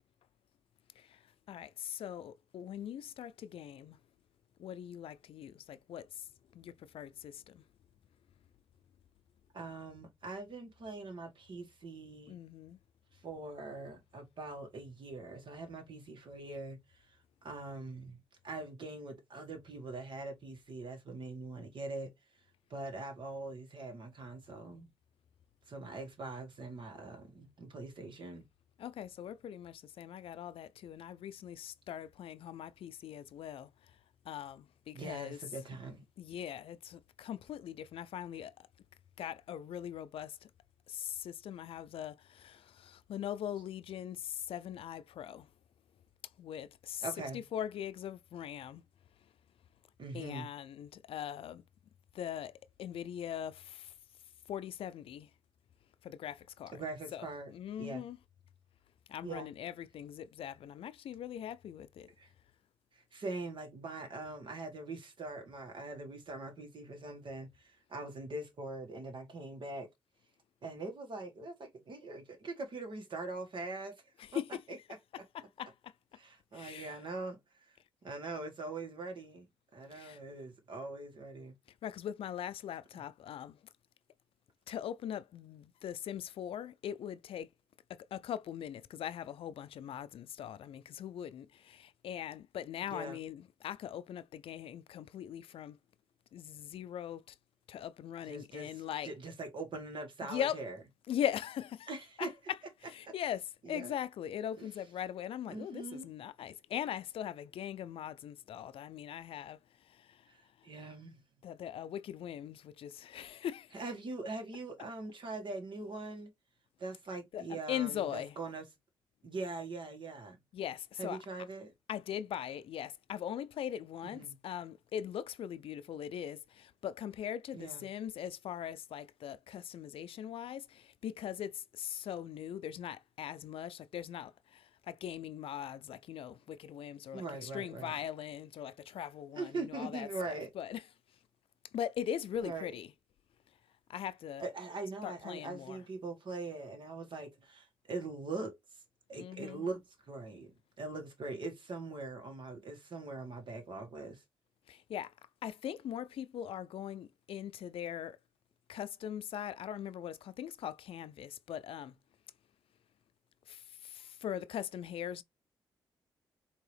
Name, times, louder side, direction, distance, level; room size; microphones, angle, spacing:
voice 1, 1.5-4.0 4.6-6.3 6.5-7.6 12.3-12.8 28.8-33.7 34.3-35.4 36.2-38.7 39.2-40.5 40.9-45.5 46.4-47.0 47.3-48.8 50.1-51.6 52.1-52.5 52.8-53.9 54.5-55.3 56.0-56.8 57.1-58.2 59.1-62.1 74.2-74.6 75.3-75.9 76.5-77.0 79.9-80.2 81.8-83.6 84.7-87.5 87.9-95.8 96.3-97.3 97.7-99.1 100.2-100.6 101.1-101.9 102.2-109.6 109.9-110.2 111.4-113.7 117.3-118.3 120.5-121.2 121.9-140.8 141.7-142.9 143.9-144.4 145.0-145.8 149.1-149.7 154.7-155.1 155.4-158.2 158.7-161.9 163.5-165.2, left 10 dB, 70° left, 0.4 m, -41 dB
voice 2, 9.5-12.4 13.1-17.2 17.4-18.2 18.4-22.1 22.7-24.9 25.7-28.5 34.9-36.0 47.0-47.4 50.0-50.5 56.7-57.5 57.8-58.0 59.2-59.5 62.2-62.3 62.9-69.9 70.6-74.0 74.3-74.4 74.7-74.8 75.2-75.3 76.1-77.4 78.0-79.4 79.7-81.6 92.9-93.2 98.3-100.8 101.9-102.3 103.0-103.1 103.6-104.0 104.6-104.7 105.5-106.1 110.3-111.2 113.7-116.3 116.8-118.7 119.2-120.4 121.0-121.7 124.0-124.4 127.5-127.9 137.1-138.0 139.4-140.5 142.4-142.8 144.4-148.5 149.1-149.8 150.1-154.2, right 3 dB, 55° right, 1.7 m, -42 dB
4.5 x 2.9 x 3.2 m
cardioid pair, 70°, 10 cm